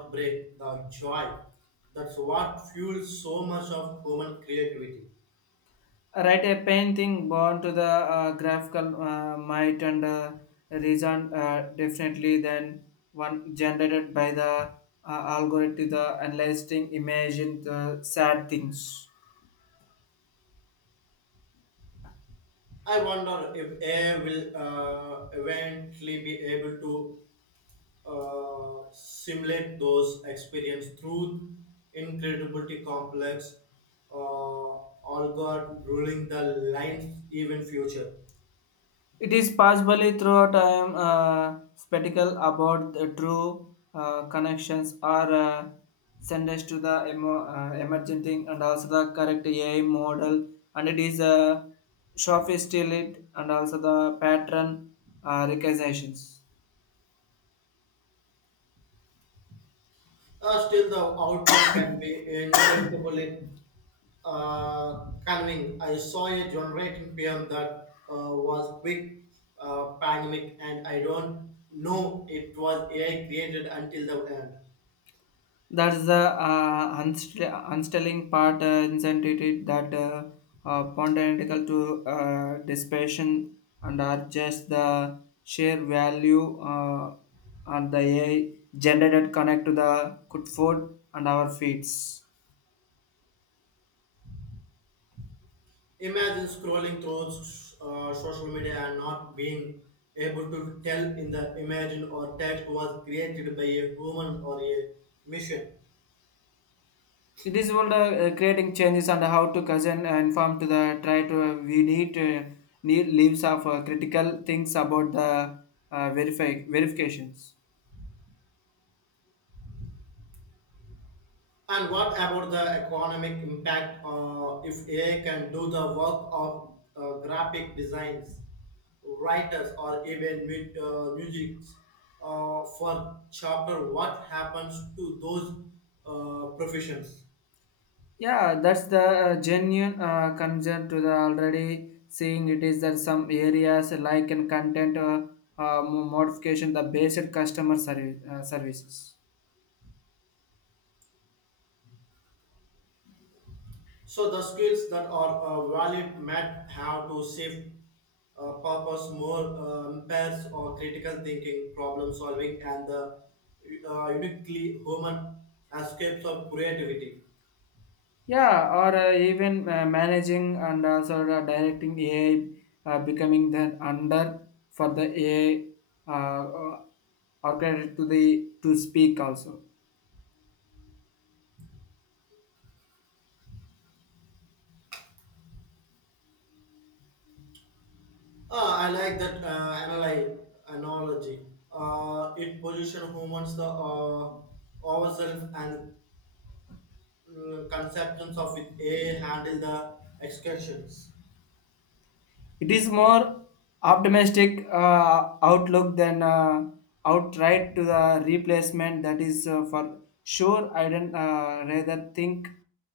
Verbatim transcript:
break, the joy. That's what fuels so much of human creativity. Write a painting born to the uh, graphical uh, might and uh, reason uh, definitely than one generated by the uh, algorithm the analyzing imagine the sad things. I wonder if A I will uh, eventually be able to uh, simulate those experiences through incredibly complex uh, algorithm ruling the lines even future. It is possibly throughout time uh, spectacle about the true uh, connections or uh, send us to the emo, uh, emergenting and also the correct A I model and it is uh, sophisticated and also the pattern uh, recognitions. Uh, still, the output can be incredibly uh, cunning. I saw a generating P M that uh, was quick, uh, pandemic, and I don't know it was A I created until the end. That's the uh, unst- unstilling part, uh, incentive that uh, uh, pontifical to uh, dissipation and are just the sheer value uh, and the A I generated connect to the good food and our feeds. Imagine scrolling through uh, social media and not being able to tell in the image or text was created by a human or a machine. It is about uh, creating changes and how to cousin uh, inform to the try to uh, we need uh, need leaves of uh, critical things about the uh, verify verifications. And what about the economic impact uh, if A I can do the work of uh, graphic designs, writers, or even mu- uh, music uh, for chapter? What happens to those uh, professions? Yeah, that's the uh, genuine uh, concern to the already seeing it is that some areas like in content uh, uh, mo- modification the basic customer service uh, services. So the skills that are uh, valid might have to shift uh, purpose more um, pairs or critical thinking, problem solving, and the uh, uniquely human escapes of creativity. Yeah, or uh, even uh, managing and also uh, directing A I uh, becoming the under for the A I uh, uh, organized to the to speak also. Uh, I like that uh, analy- analogy. Uh, it positions humans the uh, ourselves and uh, conceptions of it A handle the excursions. It is more optimistic uh, outlook than uh, outright to the replacement. That is uh, for sure. I don't uh, rather think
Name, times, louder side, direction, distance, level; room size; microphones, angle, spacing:
voice 1, 0.0-1.4 1.9-5.0 22.9-27.2 28.0-33.5 34.1-38.2 60.4-63.5 64.2-69.2 69.6-74.6 83.8-83.9 94.3-94.4 96.0-99.8 100.1-104.9 105.3-105.7 107.4-107.5 119.6-119.9 121.7-128.3 129.0-131.7 132.2-135.6 136.0-137.2 154.1-157.8 158.4-163.2 163.6-165.4 165.7-167.2 184.9-185.0 188.5-194.4 194.8-195.9 197.3-201.0, equal, 50° right, 1.4 m, -31 dB
voice 2, 6.1-10.4 10.7-12.8 13.1-14.7 15.0-19.0 39.2-41.6 41.9-43.6 43.9-45.7 46.3-50.5 50.7-51.6 52.2-54.8 55.2-56.3 61.5-62.0 62.5-62.9 75.7-80.3 80.6-83.5 83.8-85.2 85.5-87.1 87.7-92.2 107.4-112.5 112.8-115.5 115.9-117.3 138.2-145.3 145.6-149.0 168.3-172.5 172.9-174.5 174.8-175.7 176.1-176.8 177.4-179.6 202.6-203.4 203.8-206.7 207.0-210.0 210.3-212.6, left 9 dB, 80° left, 0.5 m, -24 dB
4.4 x 3.3 x 3.1 m
wide cardioid pair, 145°, 37 cm